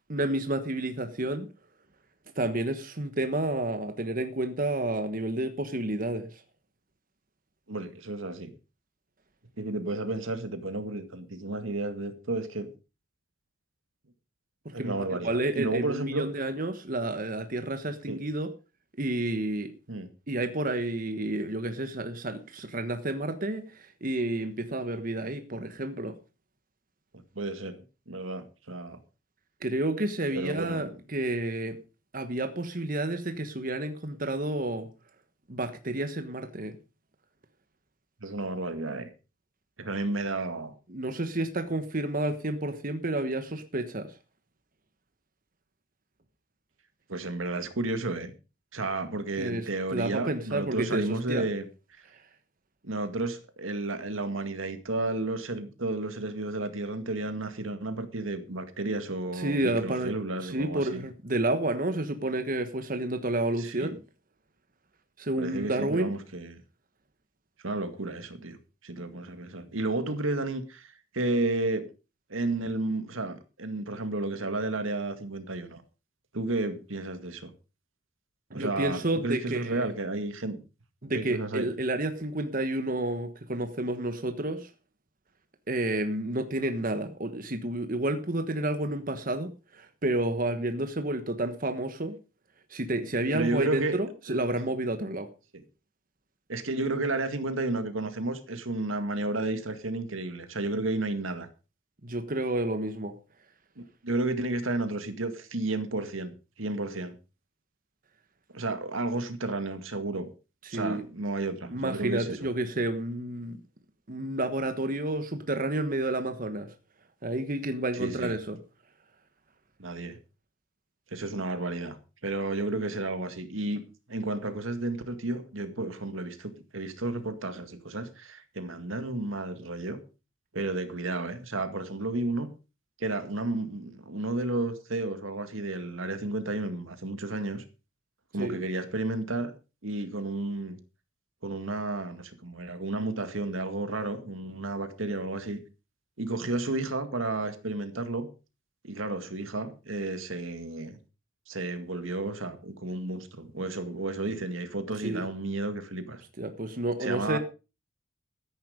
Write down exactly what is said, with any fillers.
una misma civilización también es un tema a tener en cuenta a nivel de posibilidades. Hombre, eso es así. Y si te puedes a pensar, se te pueden ocurrir tantísimas ideas de esto, es que es Porque una igual barbaridad. Y en, luego, en por un millón de ejemplo, años la, la Tierra se ha sí. extinguido y, Mm. y hay por ahí, yo qué sé, sa- sa- renace Marte y empieza a haber vida ahí, por ejemplo. Pues puede ser, ¿verdad? O sea, Creo que se pero había, bueno, que había posibilidades de que se hubieran encontrado bacterias en Marte. es una barbaridad, ¿eh? Que también me da. No sé si está confirmado al cien por ciento, pero había sospechas. Pues en verdad es curioso, ¿eh? O sea, porque en Es- te da para teoría pensar porque nosotros dices, salimos hostia, de. Nosotros, el- la, la humanidad y todos los, ser- todos los seres vivos de la Tierra en teoría nacieron a partir de bacterias o sí, a para- microcélulas o sí, algo así. por del agua, ¿no? Se supone que fue saliendo toda la evolución, Sí, parece según que sí, pero Darwin. vamos que es una locura eso, tío, si te lo pones a pensar. Y luego tú crees, Dani, que en el, o sea, en, por ejemplo, lo que se habla del Área cincuenta y uno, ¿tú qué piensas de eso? O Yo sea, pienso ¿tú crees de que eso es real? Que que, hay gente, de ¿qué que cosas el, hay? el área cincuenta y uno que conocemos nosotros eh, no tiene nada. O, si tu- igual pudo tener algo en un pasado, pero habiéndose vuelto tan famoso, si, te- si había Pero yo algo ahí creo dentro, que, se lo habrán movido a otro lado. sí. Es que yo creo que el Área cincuenta y uno que conocemos es una maniobra de distracción increíble. O sea, yo creo que ahí no hay nada. Yo creo lo mismo. Yo creo que tiene que estar en otro sitio cien por ciento, cien por ciento. O sea, algo subterráneo, seguro. O sea, Si, no hay otra. O sea, creo que es imagínate, eso. yo que sé, un, un laboratorio subterráneo en medio del Amazonas. Ahí, ¿qui- ¿quién va a Sí, encontrar sí, eso? nadie. Eso es una barbaridad. Pero yo creo que será algo así. Y en cuanto a cosas dentro, tío, yo, por ejemplo, he visto, he visto reportajes y cosas que me han dado un mal rollo, pero de cuidado, ¿eh? O sea, por ejemplo, vi uno que era una, uno de los C E Os o algo así del Área cincuenta y uno hace muchos años, como que Sí. quería experimentar y con un, con una, no sé cómo era, con una mutación de algo raro, una bacteria o algo así, y cogió a su hija para experimentarlo. Y claro, su hija eh, se, se volvió, o sea, como un monstruo. O eso, o eso dicen, y hay fotos y da Sí, un miedo que flipas. hostia, pues no, Se no sé, llama,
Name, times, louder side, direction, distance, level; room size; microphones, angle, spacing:
voice 1, 0.1-1.5 2.3-6.4 14.6-15.0 15.2-18.5 19.0-19.7 20.3-26.2 29.6-31.8 32.1-34.9 35.5-36.8 40.9-44.1 49.4-51.5 59.3-60.1 60.4-64.0 65.2-66.1 78.5-79.9 81.0-84.7 85.7-92.2 92.7-95.3 102.0-103.1 110.6-111.0 111.7-113.6 114.1-116.7 117.2-118.6 138.4-138.6 155.0-155.2 156.4-157.4, right 1 dB, 45° right, 1.3 m, -30 dB
voice 2, 7.7-8.5 9.6-12.7 14.7-16.3 18.1-18.2 19.9-20.1 27.4-27.8 28.1-29.0 30.4-30.9 38.2-39.1 39.8-40.7 47.1-48.3 48.7-51.6 52.8-61.0 63.6-63.9 65.4-66.6 67.6-68.6 68.8-71.9 72.3-75.8 76.3-77.5 78.5-80.6 81.1-81.7 93.3-94.0 94.3-94.4 96.5-101.5 104.0-106.3 106.6-107.1 108.5-110.3 110.7-112.4 118.0-118.4 119.8-120.2 121.1-122.0 122.2-130.0 130.5-132.5 133.0-137.6 138.3-139.5 139.8-140.8 141.4-145.6 146.2-148.3 148.8-151.0 151.5-156.2 157.0-157.4, right 2 dB, 80° right, 2.1 m, -32 dB
14.0 x 10.5 x 5.1 m
head